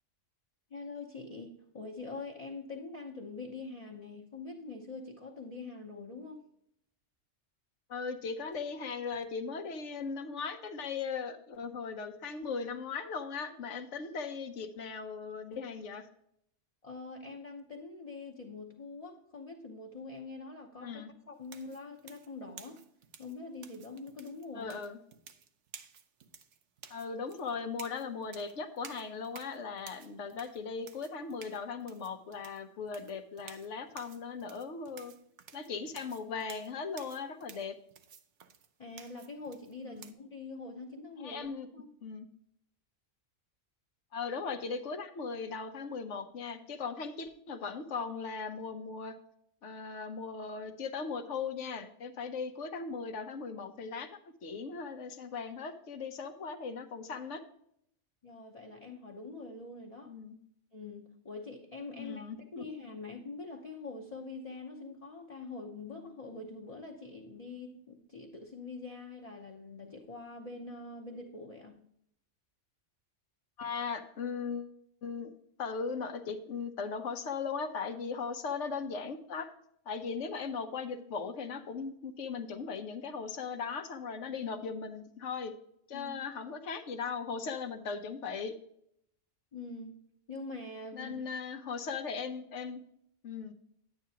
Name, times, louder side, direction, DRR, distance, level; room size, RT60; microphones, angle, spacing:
voice 1, 0.7-6.4 16.8-22.8 23.2-24.8 38.8-41.9 58.2-60.1 60.7-62.3 62.5-71.8 85.9-86.1 89.5-89.9 90.3-91.2, left 3 dB, 35° left, 0 dB, 0.8 m, -44 dB
voice 2, 7.9-16.1 20.8-21.1 24.5-25.0 26.9-35.1 35.5-37.8 39.8-40.1 41.2-41.7 42.0-42.3 44.1-49.2 49.6-57.4 60.1-60.4 62.0-62.7 73.6-75.3 75.6-79.5 79.9-85.5 85.9-88.5 90.9-92.8 93.2-93.5, left 5 dB, 80° left, 7 dB, 1.2 m, -38 dB
sound 1, 21.4-40.1, right 7 dB, 75° right, 1.0 m, -54 dB
10.0 x 9.2 x 2.8 m, 0.71 s
omnidirectional pair, 1.2 m